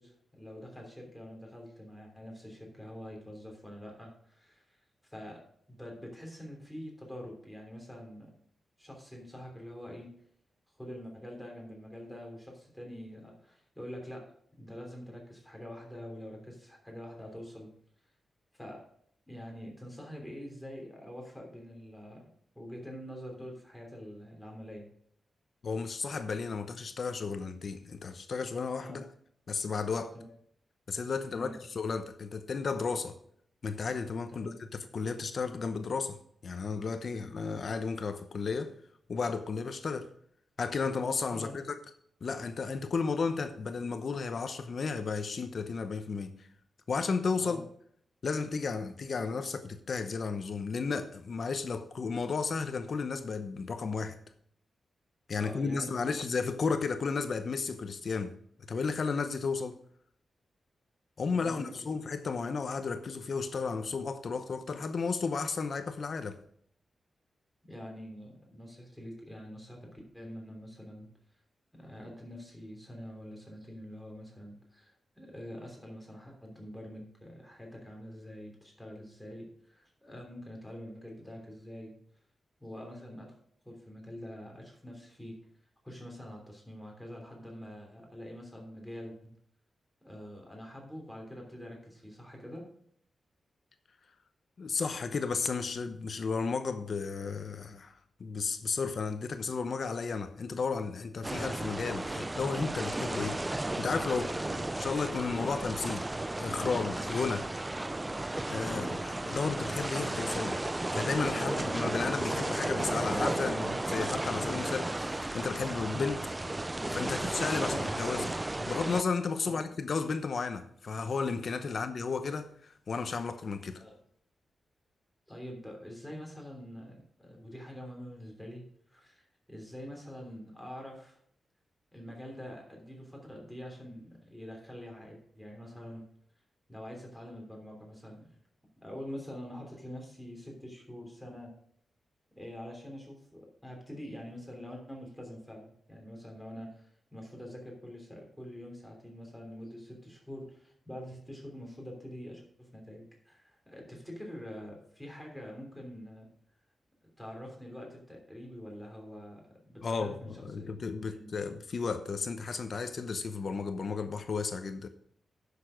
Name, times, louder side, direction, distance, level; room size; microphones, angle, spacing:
voice 1, 0.0-4.8 5.1-5.4 5.7-8.3 8.8-10.1 10.8-14.3 14.6-17.7 18.6-18.8 19.3-22.3 22.5-24.9 28.8-29.0 30.1-30.3 31.3-31.9 34.3-34.5 37.1-37.3 41.3-41.6 47.4-47.6 55.4-56.2 61.2-61.9 67.7-71.1 71.7-81.9 82.6-83.3 83.6-85.4 85.8-89.3 90.0-92.7 104.4-104.7 108.7-108.9 111.5-111.7 116.4-117.1 117.6-117.9 119.4-119.7 121.7-121.8 123.7-124.0 125.3-128.6 128.9-131.2 131.9-136.1 136.7-138.3 138.8-141.5 142.3-156.3 157.2-160.7 161.1-161.3, equal, ahead, 3.2 m, -45 dB
voice 2, 25.6-29.0 29.5-30.1 30.9-33.2 33.6-38.7 39.1-40.1 40.6-41.8 42.2-46.5 46.9-47.7 48.2-54.2 55.3-58.3 58.7-59.8 61.2-66.4 94.6-103.4 103.8-104.4 104.8-106.1 106.4-107.5 108.5-110.6 110.9-116.3 116.9-123.8 159.8-160.1 160.5-164.9, left 4 dB, 50° left, 0.8 m, -33 dB
sound 1, 101.2-119.0, right 2 dB, 15° right, 0.3 m, -34 dB
10.5 x 6.8 x 5.1 m
wide cardioid pair, 145°, 0 cm